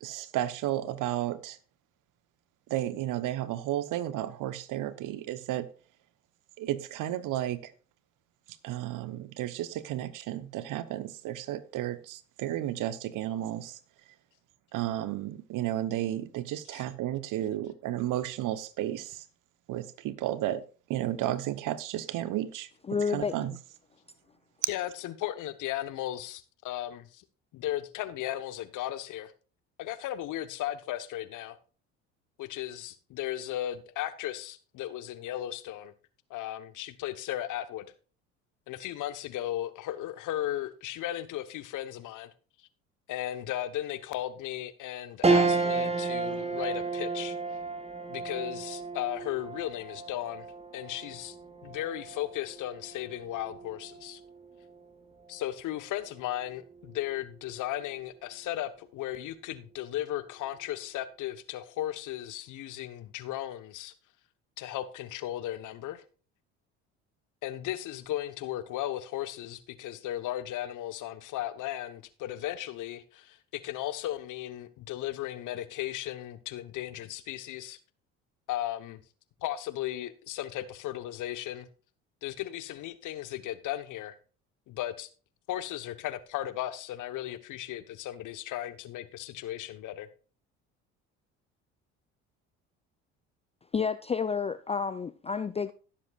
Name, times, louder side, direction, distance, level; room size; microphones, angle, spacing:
voice 1, 0.0-1.6 2.7-5.6 6.6-7.7 8.6-13.8 14.7-19.2 19.7-20.6 20.9-22.7 23.1-23.5, right 13 dB, 60° right, 1.0 m, -33 dB
voice 2, 22.9-23.3 93.7-95.7, left 5 dB, 20° left, 0.4 m, -30 dB
voice 3, 24.7-27.2 27.5-29.3 29.8-31.6 32.4-35.9 36.3-37.9 38.7-42.3 43.1-47.4 48.1-50.5 50.7-51.3 51.6-54.2 55.3-63.9 64.6-66.0 67.4-77.8 78.5-79.0 79.4-81.7 82.2-84.1 84.7-85.1 85.5-90.1, left 13 dB, 60° left, 1.1 m, -36 dB
sound 1, 45.2-54.8 55.3-55.4 56.7-57.2, right 3 dB, 15° right, 1.9 m, -32 dB
17.0 x 7.6 x 2.4 m
hypercardioid pair, 60°, 35 cm